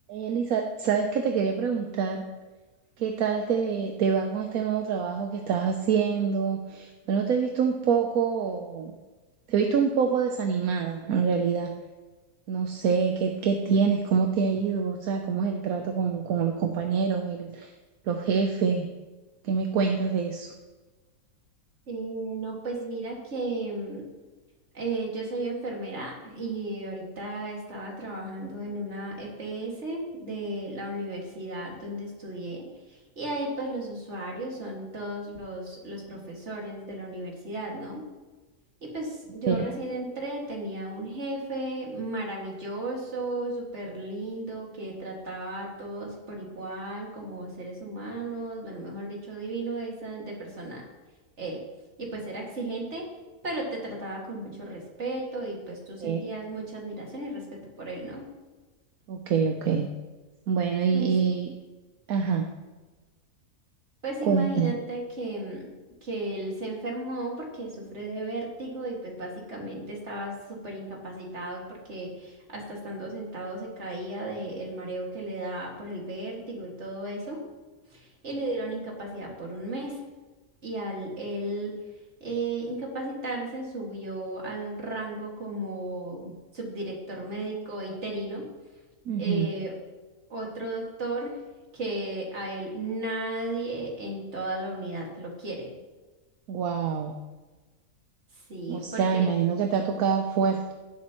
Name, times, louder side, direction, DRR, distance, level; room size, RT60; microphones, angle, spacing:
voice 1, 0.1-2.2 3.0-8.9 9.5-11.7 12.5-17.7 18.1-18.9 19.4-20.5 39.5-39.7 56.0-56.2 59.1-59.9 60.5-61.5 62.1-62.5 64.2-64.7 89.1-89.5 96.5-97.2 98.7-100.7, right 6 dB, 75° right, 4 dB, 1.2 m, -26 dB
voice 2, 21.9-24.0 24.7-32.7 33.2-38.0 38.8-50.8 51.4-51.6 52.0-53.1 53.4-58.2 60.9-61.1 64.0-65.7 66.0-77.5 77.9-80.0 80.6-81.7 82.2-88.4 89.2-89.7 90.3-91.4 91.7-95.7 98.5-99.3, right 2 dB, 50° right, -2 dB, 2.5 m, -34 dB
16.5 x 7.4 x 3.0 m, 1.2 s
omnidirectional pair, 1.6 m